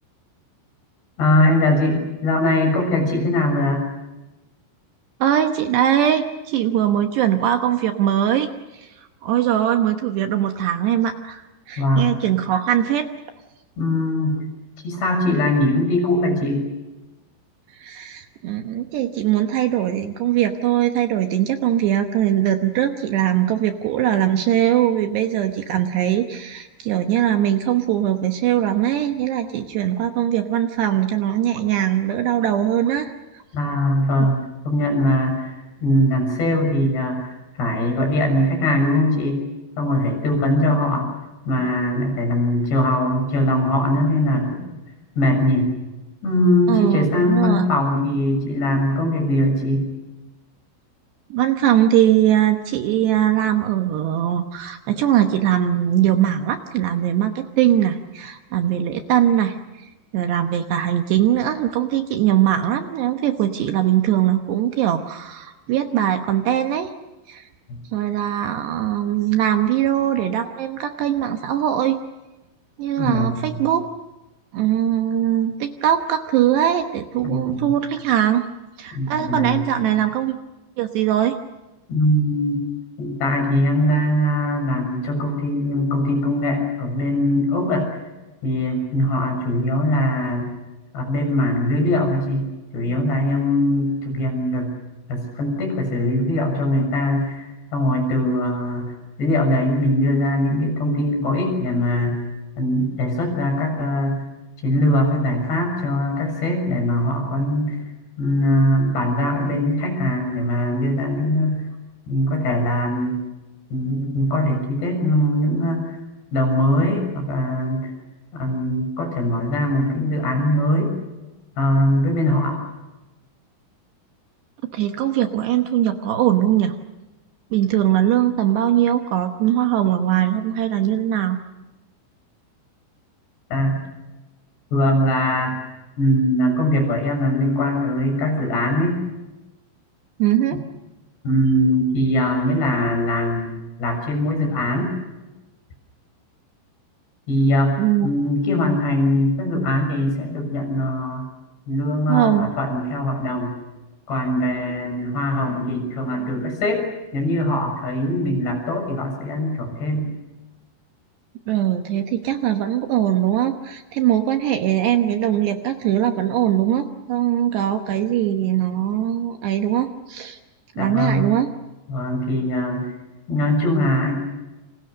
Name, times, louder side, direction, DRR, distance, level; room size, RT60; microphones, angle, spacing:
voice 1, 1.2-3.9 11.8-12.2 13.8-14.4 14.8-16.7 33.5-35.6 35.8-37.3 37.6-39.4 39.8-41.1 41.5-44.6 45.2-45.7 46.2-49.9 67.7-67.8 73.0-73.5 77.2-77.7 79.0-79.6 81.9-82.6 83.0-87.9 88.4-90.5 90.9-94.8 95.1-97.5 97.7-98.9 99.2-102.3 102.6-104.2 104.6-107.8 108.2-111.6 112.1-113.2 113.7-115.8 116.3-117.9 118.3-121.0 121.6-122.6 133.5-133.8 134.7-135.6 136.0-139.0 141.2-144.9 147.3-147.8 148.0-151.2 151.7-153.5 154.1-156.8 157.1-160.1 170.8-171.3 171.9-172.9 173.3-174.2, left 1 dB, 60° left, 3 dB, 8.9 m, -21 dB
voice 2, 5.2-11.4 11.7-13.1 17.8-33.4 46.7-47.7 51.3-59.6 60.1-66.9 67.3-67.5 67.9-72.0 72.8-73.8 74.5-78.5 78.8-80.4 80.8-81.4 124.7-126.8 127.5-131.4 140.2-140.6 147.8-148.1 152.1-152.5 161.5-170.4 170.8-171.5, right 11 dB, 70° right, 6 dB, 2.9 m, -21 dB
29.5 x 26.5 x 6.7 m, 1.0 s
omnidirectional pair, 5.6 m